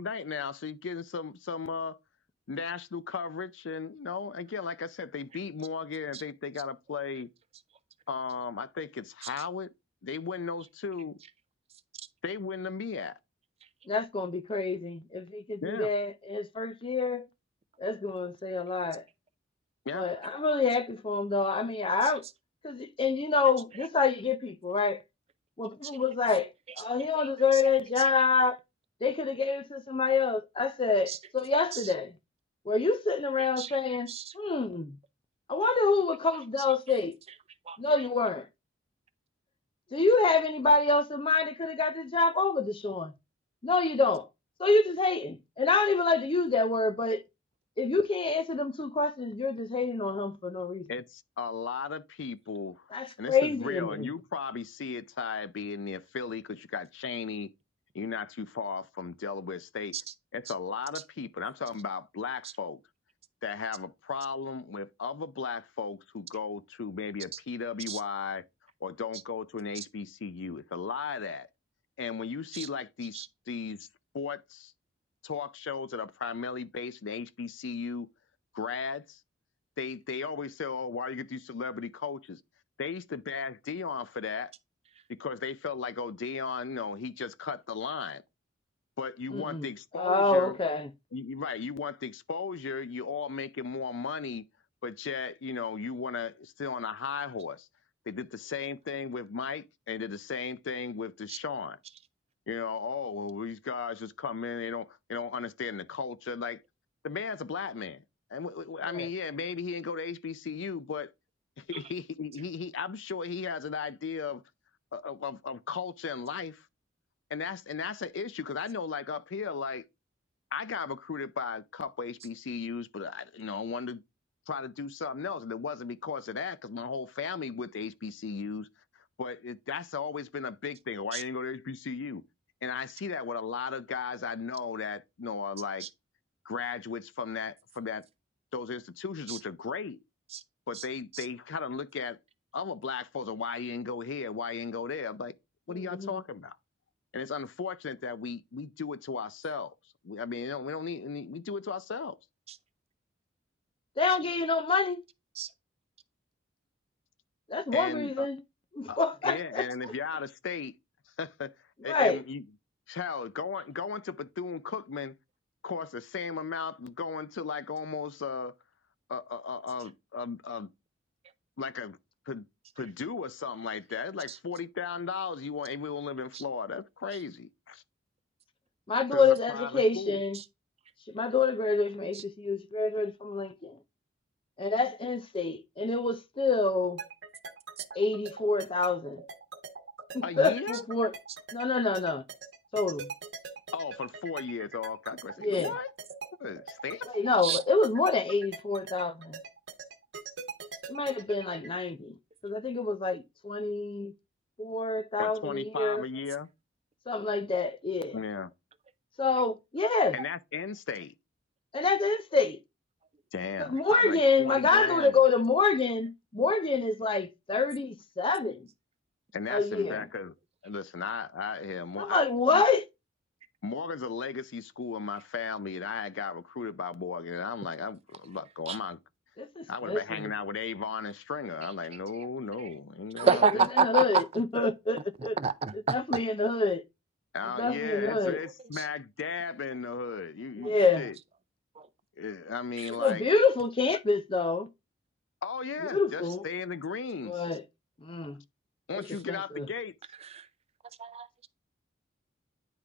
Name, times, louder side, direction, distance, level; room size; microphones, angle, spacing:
voice 1, 0.0-2.0 2.5-7.3 8.1-9.7 10.0-11.2 12.2-13.1 15.6-15.9 19.9-20.1 50.9-52.9 53.2-57.5 57.9-60.0 60.3-62.8 63.4-68.4 68.8-71.5 72.0-73.9 74.1-74.7 75.2-78.1 78.5-79.2 79.8-82.4 82.8-84.5 85.2-88.2 89.0-90.6 91.1-94.4 94.8-97.7 98.1-101.8 102.5-106.6 107.0-108.0 108.3-111.1 111.6-114.4 114.9-116.6 117.3-119.8 120.5-124.0 124.5-128.7 129.2-132.2 132.6-135.9 136.5-138.0 138.5-140.0 140.7-142.2 142.5-145.3 145.7-146.6 147.1-149.7 150.0-152.1 157.7-158.3 158.9-159.0 159.2-160.7 161.2-161.5 161.8-162.4 162.9-165.1 165.6-168.5 169.1-170.7 171.6-172.0 172.3-172.5 172.8-177.8 179.1-180.2 190.2-190.8 193.7-195.9 196.4-197.1 205.2-206.5 208.1-208.5 210.1-211.1 213.3-215.1 219.3-220.3 220.6-222.6 223.6-229.0 229.7-233.6 237.3-241.2 242.2-243.2 245.4-247.5 248.9-249.9, left 5 dB, 80° left, 0.5 m, -36 dB
voice 2, 13.9-17.3 17.8-19.0 19.9-22.2 22.6-25.0 25.6-28.6 29.0-32.1 32.7-34.1 34.3-35.0 35.5-37.1 37.8-38.5 39.9-43.1 43.6-44.3 44.6-47.2 47.8-50.9 52.9-54.1 89.3-89.7 90.0-90.9 108.9-109.1 145.7-146.2 154.0-155.0 157.5-158.4 158.7-159.7 161.9-162.2 178.9-180.4 181.1-183.8 184.6-187.0 187.9-189.2 190.1-191.1 191.5-192.2 192.7-193.1 195.4-195.7 197.1-199.4 200.9-202.2 202.4-204.1 204.6-206.0 207.1-208.2 209.2-210.2 211.7-212.6 213.6-218.7 219.5-220.1 222.0-222.8 229.4-230.2 233.8-235.4 235.9-236.8 237.6-238.4 240.6-241.1 242.9-244.7 245.9-246.4 247.2-247.6 248.0-248.4 249.0-249.7, left 4 dB, 30° left, 0.5 m, -27 dB
voice 3, 27.5-28.1 31.1-31.2 31.7-31.9 33.4-33.8 34.1-34.3 37.7-37.8 59.9-60.0 60.5-60.6 62.4-62.5 67.3-67.4 67.9-68.0 69.8-69.9 72.5-72.7 73.1-73.3 101.3-101.4 111.7-111.8 131.1-131.2 135.8-135.9 139.3-139.4 140.3-140.4 140.7-140.9 141.1-141.2 152.5-152.6 155.4-155.5 159.8-159.9 174.3-174.4 176.3-176.4 180.3-180.4 182.1-182.2 187.8-187.9 197.4-197.6 228.7-228.8 232.6-232.7 233.2-234.4 235.2-236.0 238.7-238.9 241.8-241.9 242.8-242.9 250.2-250.5 251.0-251.5, right 5 dB, 35° right, 0.5 m, -30 dB
sound 1, 187.0-201.7, right 5 dB, 65° right, 1.1 m, -41 dB
9.8 x 3.7 x 3.4 m
head